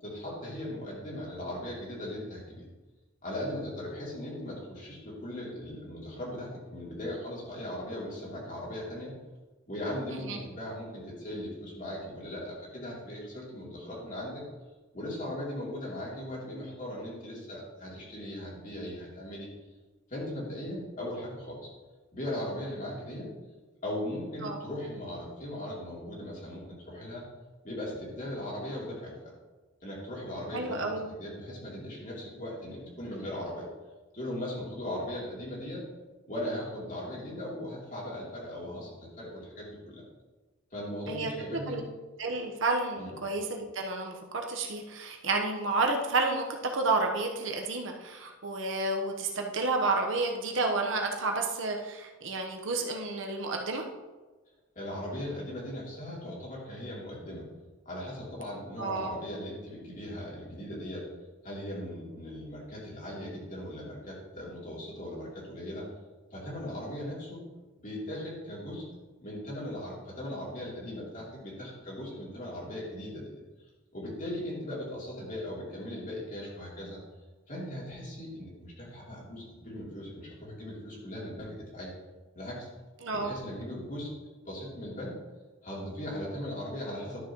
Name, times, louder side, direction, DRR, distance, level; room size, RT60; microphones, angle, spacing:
voice 1, 0.0-2.6 3.2-9.1 9.7-14.4 14.9-19.5 20.1-21.7 22.1-23.3 23.8-27.2 27.6-29.1 29.8-33.7 34.1-35.9 36.3-40.0 40.7-41.8 43.0-43.1 54.7-57.5 57.8-61.1 61.4-65.9 66.3-67.4 67.8-68.8 69.2-73.4 73.9-77.0 77.5-81.9 82.3-82.7 83.1-84.1 84.4-85.2 85.6-87.2, left 1 dB, 40° left, -5 dB, 3.0 m, -38 dB
voice 2, 30.5-31.1 41.1-41.8 42.2-46.4 46.7-53.8 58.8-59.2 83.0-83.3, right 3 dB, 70° right, 2 dB, 1.1 m, -31 dB
12.0 x 6.7 x 3.1 m, 1.2 s
head